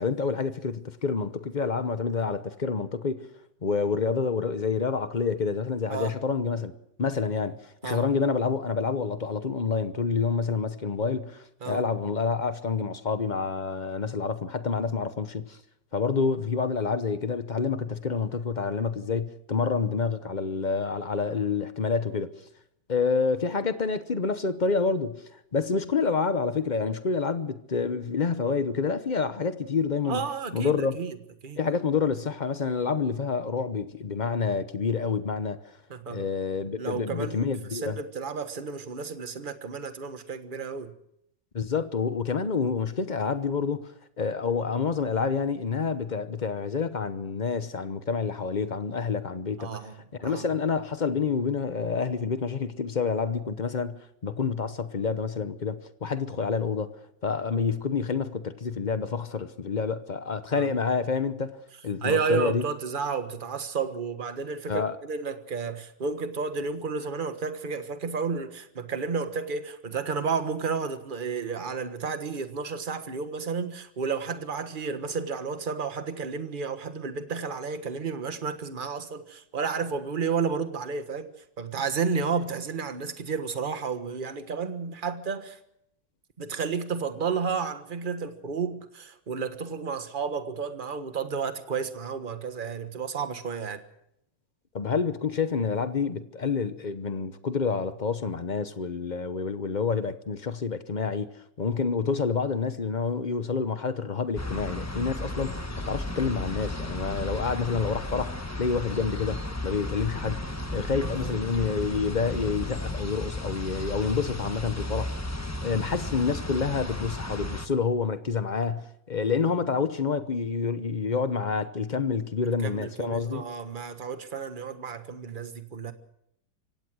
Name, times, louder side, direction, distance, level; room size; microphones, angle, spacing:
voice 1, 0.0-3.3 3.6-6.7 7.0-15.6 15.9-22.3 22.9-25.2 25.5-30.2 30.5-31.0 31.6-35.6 36.1-38.0 41.5-43.9 44.2-49.7 50.2-54.0 54.2-56.9 57.2-61.6 61.8-62.6 64.7-65.0 94.7-101.3 101.6-110.4 110.7-115.1 115.6-123.5, left 5 dB, 50° left, 0.5 m, -28 dB
voice 2, 30.0-31.2 31.4-31.6 35.9-36.3 36.8-40.9 49.6-50.0 50.2-50.4 60.5-60.7 62.0-85.6 86.4-93.8 111.0-111.3 122.4-125.9, right 5 dB, 30° right, 1.3 m, -32 dB
sound 1, 104.4-117.7, left 1 dB, 10° left, 1.0 m, -34 dB
25.0 x 16.5 x 6.3 m
omnidirectional pair, 2.2 m